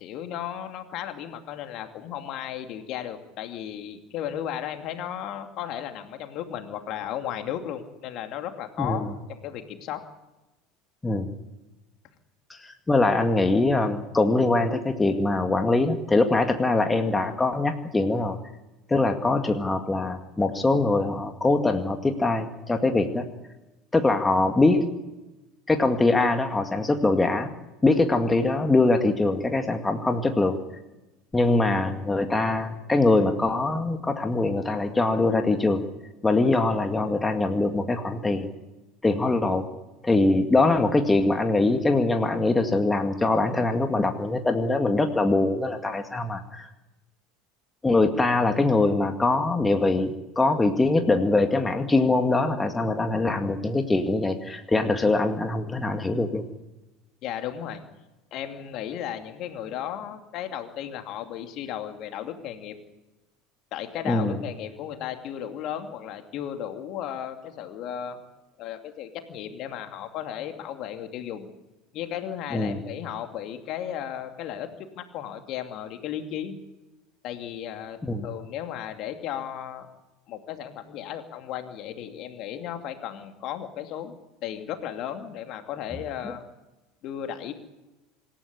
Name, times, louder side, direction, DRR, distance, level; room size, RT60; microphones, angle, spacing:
voice 1, 0.0-10.0 57.2-57.8 58.3-62.7 63.7-68.2 68.6-71.5 71.9-74.7 74.9-76.6 77.2-79.9 80.3-84.1 84.4-86.5 87.0-87.5, left 10 dB, 50° left, 6 dB, 2.6 m, -35 dB
voice 2, 8.8-9.1 11.0-11.3 12.5-18.4 18.9-23.3 23.9-24.9 25.7-27.5 27.8-30.6 31.3-35.8 36.2-38.5 39.0-39.7 40.0-46.7 47.8-56.4 64.1-64.4 72.5-72.8 78.0-78.3 86.2-86.3, left 2 dB, 15° left, 6 dB, 2.1 m, -23 dB
26.5 x 14.5 x 9.8 m, 1.0 s
figure-of-eight pair, 75°, 0 cm